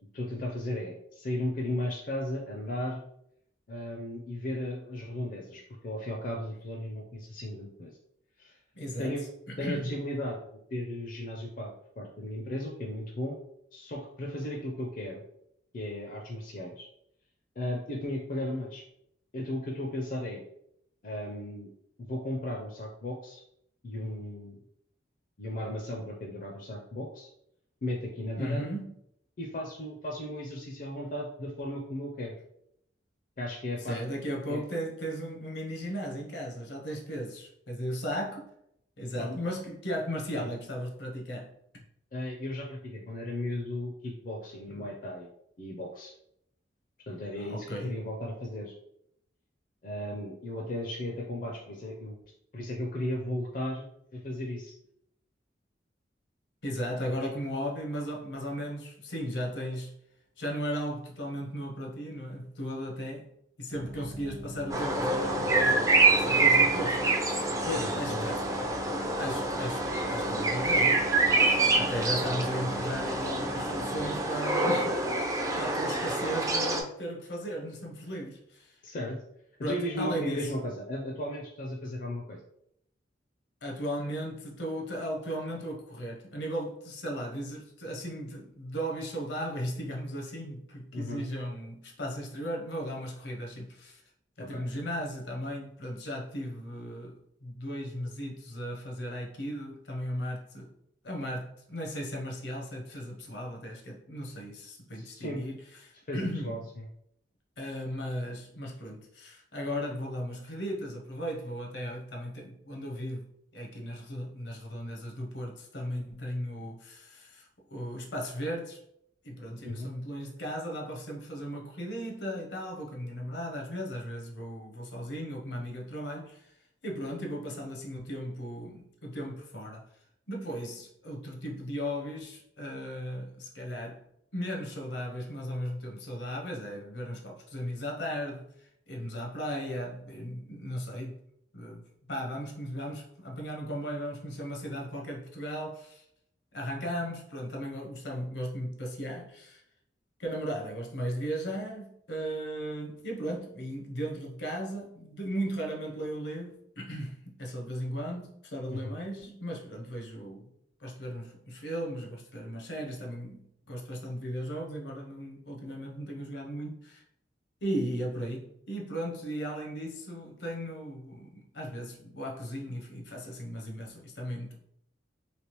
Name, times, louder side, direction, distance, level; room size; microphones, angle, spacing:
voice 1, 0.1-3.0 3.7-8.0 8.4-8.6 9.0-9.2 9.6-11.7 12.0-13.4 13.7-15.2 15.7-16.8 17.6-18.8 19.3-20.4 21.0-21.7 22.0-23.4 23.8-24.6 25.4-27.3 27.8-28.8 29.4-32.4 33.4-34.0 34.5-34.6 39.2-39.4 40.4-40.5 42.1-45.3 45.6-46.1 47.1-48.7 49.8-52.2 52.5-54.7 57.1-57.2 67.7-68.2 78.8-79.2 79.6-82.4 90.9-91.2 94.5-94.7 104.9-105.4 106.1-106.6 119.6-119.9 158.7-158.9, left 1 dB, 50° left, 0.5 m, -35 dB
voice 2, 8.7-9.1 9.5-9.9 28.4-29.0 33.8-38.5 39.0-41.5 44.7-44.8 47.4-48.0 56.6-60.0 60.4-63.3 63.6-65.9 66.2-67.5 68.0-68.5 69.2-71.0 71.4-78.8 79.6-80.5 83.6-94.0 94.4-100.7 101.0-106.6 107.6-118.8 119.2-126.5 126.8-129.8 130.3-134.0 134.3-141.2 141.5-146.0 146.5-149.6 150.2-160.5 160.8-167.0 167.6-174.5, equal, 75° left, 0.8 m, -36 dB
sound 1, 63.7-74.2, right 1 dB, 70° right, 0.7 m, -44 dB
sound 2, 64.7-76.8, right 3 dB, 20° right, 0.4 m, -26 dB
3.3 x 2.7 x 3.0 m
head